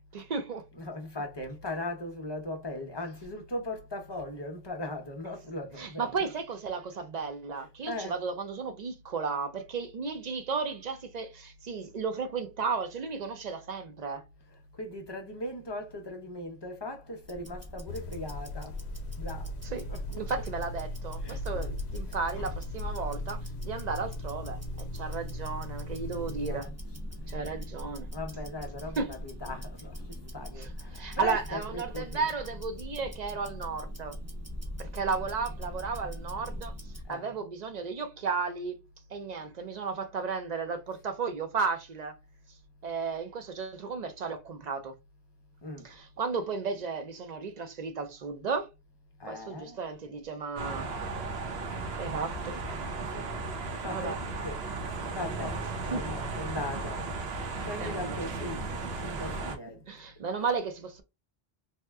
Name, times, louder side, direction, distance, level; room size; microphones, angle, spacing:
voice 1, 0.1-0.6 5.8-14.2 19.7-19.9 20.2-26.7 27.3-28.1 29.0-29.1 30.6-30.7 30.9-34.2 34.8-36.7 37.1-42.2 42.8-45.0 45.8-48.7 49.2-50.9 52.0-52.6 53.0-53.1 53.9-54.2 55.9-56.2 57.8-58.2 58.4-58.5 59.9-61.0, right 5 dB, 50° right, 0.6 m, -34 dB
voice 2, 0.7-6.3 7.6-8.2 14.8-18.8 19.2-19.5 19.9-20.4 21.2-21.4 22.1-22.2 25.9-26.8 28.1-32.3 37.1-37.4 45.6-45.9 49.2-49.8 53.1-53.3 53.6-57.1 57.6-58.6 59.0-59.8 60.4-60.6, left 2 dB, 30° left, 0.6 m, -39 dB
Tick-tock, 17.2-37.1, left 1 dB, 15° right, 0.8 m, -41 dB
sound 1, 17.9-26.6, left 2 dB, 85° left, 0.9 m, -39 dB
gas station walkaround, 50.6-59.6, right 3 dB, 75° right, 1.0 m, -35 dB
2.7 x 2.1 x 3.4 m
omnidirectional pair, 1.1 m